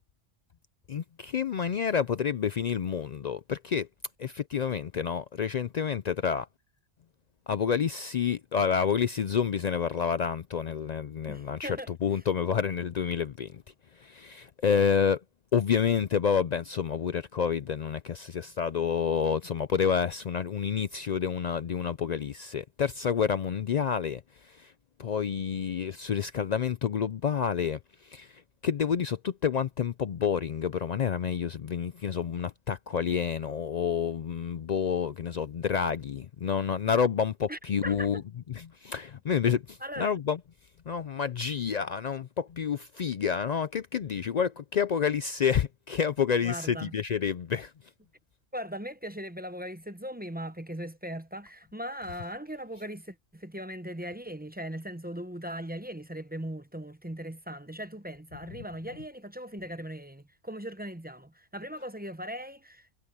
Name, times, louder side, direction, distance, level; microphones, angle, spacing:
voice 1, 0.9-3.9 4.2-6.5 7.5-13.6 14.0-15.2 15.5-24.2 24.5-24.7 25.0-28.3 28.6-38.2 38.5-40.4 40.9-47.7, left 7 dB, 55° left, 0.4 m, -29 dB
voice 2, 11.3-12.2 37.5-38.1 39.8-40.1 46.4-46.9 48.5-63.0, equal, 10° right, 0.7 m, -39 dB
omnidirectional pair, 1.1 m